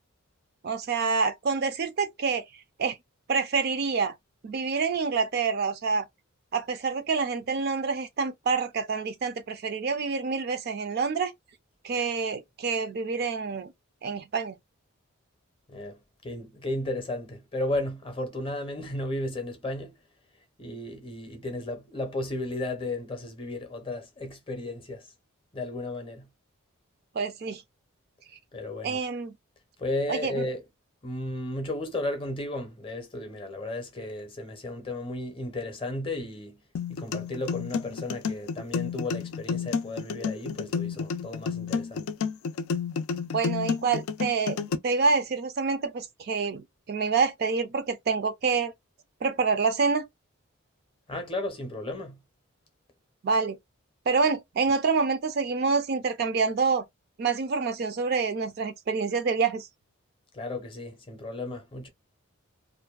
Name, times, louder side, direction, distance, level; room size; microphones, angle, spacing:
voice 1, 0.6-2.5 2.8-3.0 3.3-4.1 4.4-6.1 6.5-11.3 11.8-13.7 14.0-14.6 27.2-27.6 28.8-29.3 30.1-30.5 43.3-44.6 44.8-48.7 49.2-50.0 53.2-53.6 54.1-56.8 57.2-59.7, right 5 dB, 45° right, 0.3 m, -27 dB
voice 2, 15.7-19.9 20.6-25.1 25.5-26.3 28.5-29.0 29.8-30.6 31.0-36.6 36.9-42.1 51.1-52.2 60.3-61.9, left 2 dB, 25° left, 0.6 m, -34 dB
sound 1, 36.8-44.8, left 5 dB, 80° left, 0.4 m, -30 dB
2.5 x 2.2 x 2.3 m
head